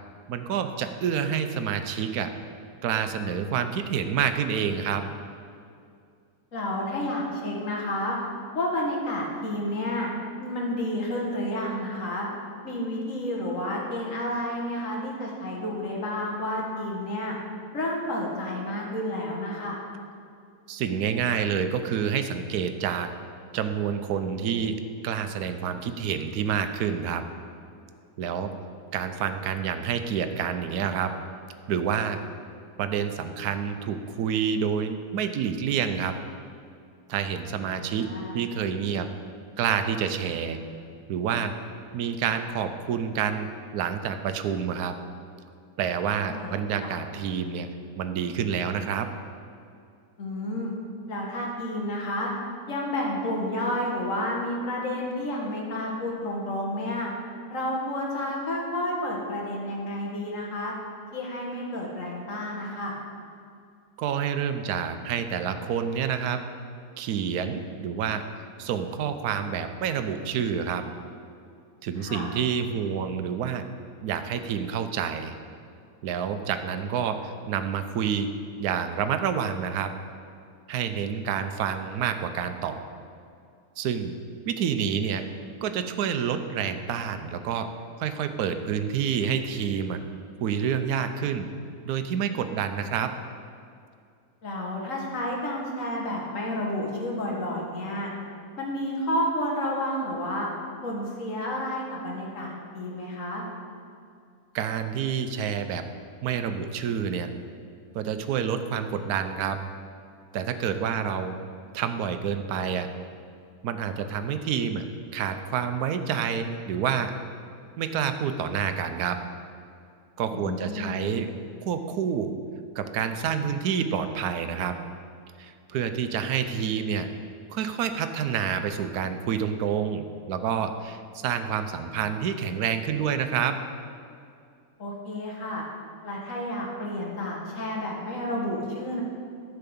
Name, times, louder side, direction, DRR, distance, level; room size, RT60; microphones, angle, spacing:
voice 1, 0.3-2.3 2.8-5.0 20.7-23.1 23.5-24.7 25.0-27.2 28.2-28.5 28.9-31.1 31.7-32.2 32.8-36.1 37.1-38.1 38.3-39.1 39.6-40.6 41.1-41.5 41.9-44.9 45.8-47.7 48.0-49.1 64.0-66.4 67.0-68.2 68.6-70.8 71.8-73.6 74.0-75.3 76.0-78.3 78.6-79.9 80.7-82.9 83.8-84.1 84.5-85.2 85.6-87.7 88.0-90.0 90.4-91.5 91.8-93.1 104.5-105.8 106.2-107.3 107.9-109.6 110.3-111.3 111.7-112.9 113.6-114.9 115.1-117.1 117.8-119.2 120.2-121.3 121.6-122.4 122.8-124.8 125.4-127.1 127.5-133.6, right 7 dB, 75° right, 8 dB, 1.1 m, -28 dB
voice 2, 6.5-8.2 8.5-10.1 10.4-12.3 12.6-17.4 17.7-19.8 37.6-38.4 46.2-46.9 50.2-50.7 51.1-52.3 52.7-57.1 57.5-60.7 61.1-62.9 72.0-72.3 94.4-98.1 98.6-100.5 100.8-103.4 120.3-121.0 134.8-135.7 136.0-139.0, left 1 dB, 55° left, -2 dB, 1.8 m, -30 dB
10.5 x 4.7 x 7.0 m, 2.4 s
omnidirectional pair, 1.7 m